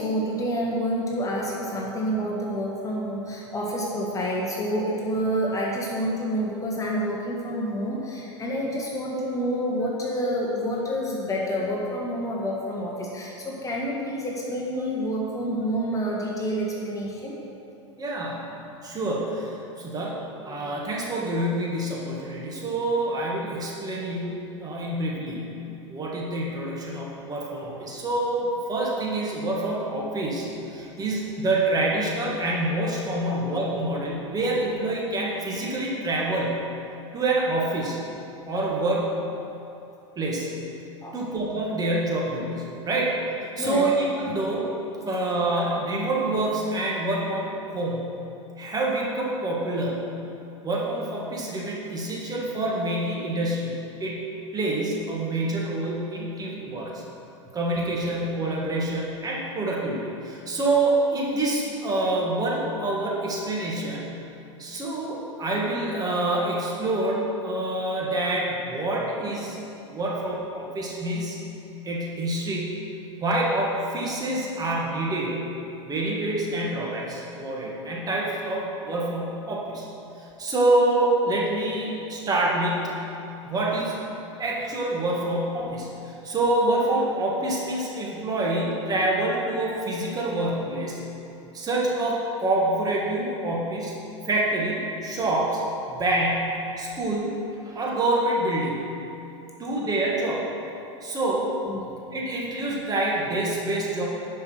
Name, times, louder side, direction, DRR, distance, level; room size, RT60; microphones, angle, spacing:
voice 1, 0.0-17.3 20.5-20.7 33.3-33.4 36.2-36.3 41.0-41.2 43.6-43.9 101.6-101.8, equal, 20° left, -3 dB, 1.6 m, -28 dB
voice 2, 18.0-18.5 18.8-25.5 25.9-36.6 37.1-38.0 38.5-39.2 40.2-40.6 41.1-43.1 43.6-44.6 45.0-48.2 48.6-50.1 50.6-54.2 54.5-57.0 57.5-64.2 64.6-69.6 69.8-71.4 71.8-72.8 73.2-75.5 75.8-79.9 80.2-83.1 83.4-84.0 84.4-91.0 91.5-93.9 94.3-95.6 95.9-97.3 97.6-98.9 99.6-100.5 101.0-101.5 102.1-104.0, right 2 dB, 25° right, -4 dB, 2.1 m, -27 dB
10.5 x 5.5 x 5.9 m, 2.8 s
hypercardioid pair, 100°, 16 cm